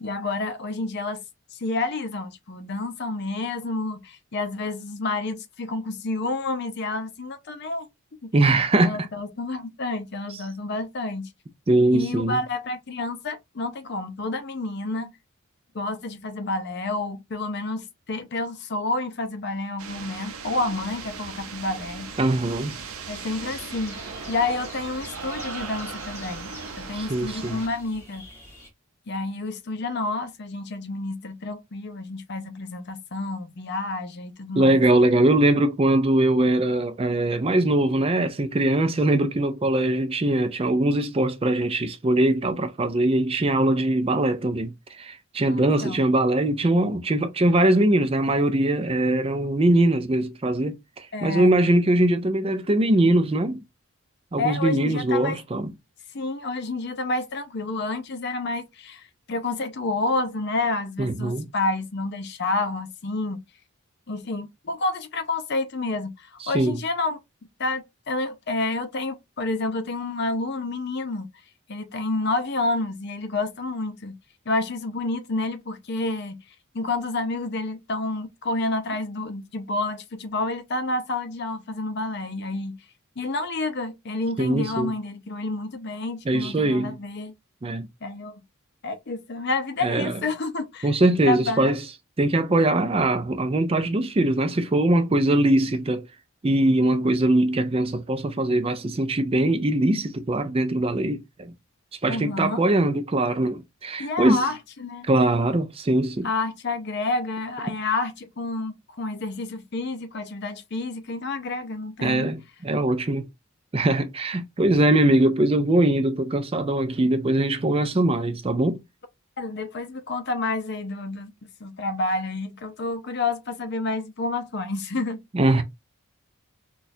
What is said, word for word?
E agora, hoje em dia, elas se realizam, tipo, dançam mesmo, e às vezes os maridos ficam com ciúmes, e elas assim, não tô nem aí. Elas gostam bastante, elas gostam bastante. Sim, E o sim. balé para criança não tem como. Toda menina gosta de fazer balé, ou pelo menos ter, pensou em fazer balé em algum momento, ou a mãe quer colocar para balé. Aham. É sempre assim. E aí eu tenho um estúdio de dança também. Eu tenho um Sim, estúdio com sim. uma amiga. E aí o estúdio é nosso, a gente administra tranquilo, a gente faz apresentação, viaja e tudo mais. Legal, legal. Eu lembro quando eu era é, mais novo, né? Assim, criança, eu lembro que no colégio tinha, tinha alguns esportes para a gente escolher e tal para fazer, e aí tinha aula de balé também. Tinha Ah, dança, tinha legal. balé, e tinha, uma- tinha, tinha vários meninos, né? A maioria eram meninas mesmo que fazia. Mas eu É, imagino que hoje em dia também deve ter meninos, né? Alguns é, hoje em meninos dia tá mais. gostam. Sim, hoje em dia tá mais tranquilo. Antes era mais preconceituoso, né? Às vezes os Uhum. pais não deixavam assim, enfim, por conta de preconceito mesmo. Hoje em Sim. dia não. Tá, eu, é, eu tenho, por exemplo, eu tenho um aluno, menino, ele tem nove anos e ele gosta muito. Eu acho isso bonito nele porque enquanto os amigos dele estão correndo atrás do, de bola de futebol, ele está na sala de aula fazendo balé. E aí, e ele não liga, ele Sim, entendeu, a mãe sim. dele criou ele muito bem, É tipo, não isso tem nada a aí. ver. É. E aí eu, é isso, a minha vida é isso. É, com certeza, os Trabalho. pais têm que apoiar a, a vontade dos filhos, né? Se for uma coisa lícita e uma coisa que a criança possa fazer e vai se sentir bem, ilícito, claro, dentro da lei, os pais têm que estar Aham. apoiando, claro, né? E é Pois, arte, né? claro, sim, sim. A arte agrega, é arte com, com exercício físico, atividade física, então agrega, não tem. É, é ótimo. Pois é, minha amiga, pois eu vou indo, tô cansadão aqui, depois a gente conversa mais, tá bom? É, depois me conta mais aí do, do, do seu trabalho aí, que eu tô curiosa para saber mais informações.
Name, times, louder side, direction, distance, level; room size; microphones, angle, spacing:
voice 1, 0.0-1.2 1.5-7.9 8.2-8.3 8.8-11.3 11.9-15.1 15.7-22.1 23.1-24.0 24.3-26.5 26.8-28.2 29.1-34.8 45.5-46.0 51.1-51.5 54.4-55.4 56.1-63.4 64.1-67.2 67.6-71.3 71.7-74.2 74.5-76.4 76.7-82.8 83.2-87.3 88.0-88.4 88.8-90.9 91.2-91.7 102.1-102.6 104.0-105.1 106.2-112.3 119.4-121.3 121.6-125.2, left 2 dB, 50° left, 0.6 m, -29 dB
voice 2, 8.3-9.0 10.3-10.4 11.7-12.4 22.2-22.7 26.9-27.6 34.5-53.6 54.3-55.7 61.0-61.5 66.4-66.8 84.4-84.9 86.3-87.0 87.6-87.9 89.8-90.2 90.8-91.8 92.2-96.1 96.4-101.5 102.0-104.5 105.1-106.3 112.0-113.3 113.7-118.8 125.3-125.6, right 1 dB, 25° right, 0.4 m, -22 dB
sound 1, 19.8-27.7, right 5 dB, 75° right, 0.6 m, -38 dB
sound 2, 20.7-28.7, left 1 dB, 10° left, 1.4 m, -46 dB
4.1 x 2.3 x 2.6 m
head